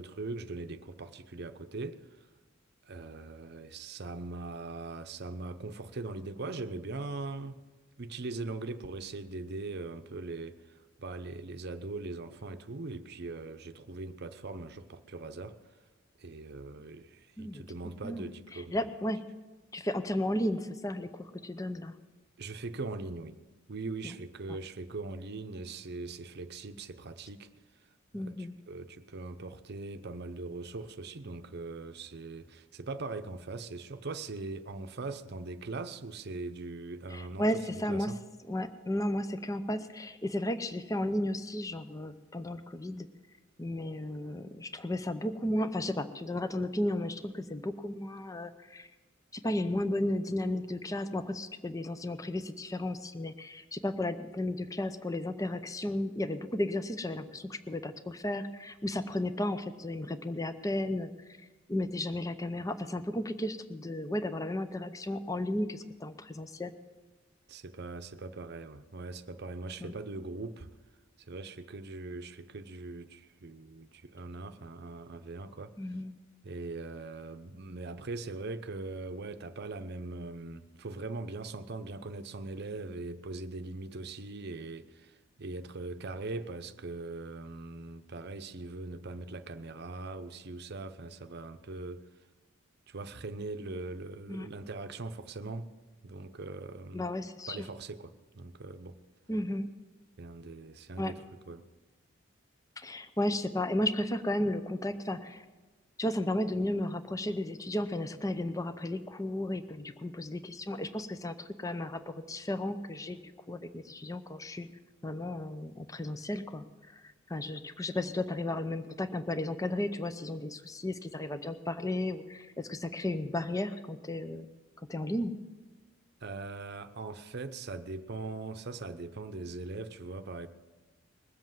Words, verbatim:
truc, je donnais des cours particuliers à côté. Euh, et ça m'a, ça m'a conforté dans l'idée que ouais, j'aimais bien utiliser l'anglais pour essayer d'aider euh, un peu les, bah, les, les ados, les enfants et tout. Et puis euh, j'ai trouvé une plateforme un jour par pur hasard. Et euh, ils ne te Trop demandent pas de bien. diplôme. Là, ouais, tu fais entièrement en ligne, c'est ça, les cours que tu donnes là? Je fais que en ligne, oui. Oui, oui, je Ouais. fais que, Ah. je fais que en ligne. C'est, c'est flexible, c'est pratique. Euh, tu Mhm. peux, tu peux importer pas mal de ressources aussi, donc euh, c'est, c'est pas pareil qu'en face, c'est sûr. Toi, c'est en face dans des classes ou c'est du, un Ouais, c'est ça. Moi, emploi-temps? c'est- ouais, non, moi, c'est que en face. Et c'est vrai que je l'ai fait en ligne aussi, genre euh, pendant le Covid. Mais euh, je trouvais ça beaucoup moins. Enfin, je sais pas, tu donneras ton opinion, mais je trouve que c'est beaucoup moins. euh, Je sais pas, il y a une moins bonne dynamique de classe. Bon, après, si tu fais des enseignements privés, c'est différent aussi. Mais je sais pas, pour la dynamique de classe, pour les interactions, il y avait beaucoup d'exercices que j'avais l'impression que je pouvais pas trop faire, ou ça prenait pas, en fait. Ils me répondaient à peine, ils mettaient jamais la caméra. Enfin, c'est un peu compliqué, je trouve, de, ouais, d'avoir la même interaction en ligne que ce que tu as en présentiel. C'est pas, c'est pas pareil, ouais. Ouais, c'est pas pareil. Moi, je fais pas Mm. de groupe. C'est vrai, je fais que du, je fais que du, du, du un à un, enfin un, un v un, quoi. Mhm. Et euh, mais après, c'est vrai que ouais, t'as pas la même. euh, faut vraiment bien s'entendre, bien connaître son élève et poser des limites aussi et, et être carré parce que euh, pareil, s'il veut ne pas mettre la caméra ou ci ou ça, enfin, ça va un peu, tu vois, freiner le, le- Ouais. l'interaction forcément. Donc, euh, Bah ouais, c'est faut pas les sûr. forcer quoi. Donc euh, bon, Mhm. c'est un des, c'est un des Ouais. trucs, ouais. Ouais, je sais pas. Et moi, je préfère quand même le contact. Enfin, tu vois, ça me permet de mieux me rapprocher des étudiants. Enfin, il y en a certains, ils viennent me voir après les cours, ils peuvent du coup me poser des questions. Et je pense que c'est un truc quand même, un rapport différent que j'ai du coup avec mes étudiants quand je suis vraiment en, en présentiel, quoi. Enfin, je- du coup, je sais pas si toi, tu arrives à avoir le même contact, un peu à les encadrer, tu vois, s'ils ont des soucis, est-ce qu'ils arrivent à bien te parler, ou est-ce que ça crée une barrière quand tu es, quand t'es en ligne? Euh, en fait, ça dépend, ça, ça dépend des élèves, tu vois. Par,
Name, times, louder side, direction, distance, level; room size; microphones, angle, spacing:
voice 1, 0.0-2.2 2.8-7.6 8.0-10.6 11.0-15.6 16.2-18.9 22.4-23.4 23.7-27.5 28.1-37.4 37.7-38.1 67.5-70.7 71.3-75.7 76.4-92.1 92.9-95.7 96.0-97.1 97.5-99.0 100.2-101.6 126.2-130.5, right 3 dB, 55° right, 0.8 m, -41 dB
voice 2, 18.0-19.3 19.7-21.9 24.0-24.2 24.5-24.6 28.1-28.5 37.1-38.1 38.5-43.1 43.6-48.9 49.3-61.1 61.7-66.7 69.8-69.9 75.8-76.2 94.3-94.5 96.9-97.7 99.3-99.7 101.0-101.2 102.8-105.4 106.0-114.7 115.0-124.5 124.9-125.4, left 1 dB, 15° left, 0.7 m, -34 dB
20.5 x 7.9 x 7.6 m
head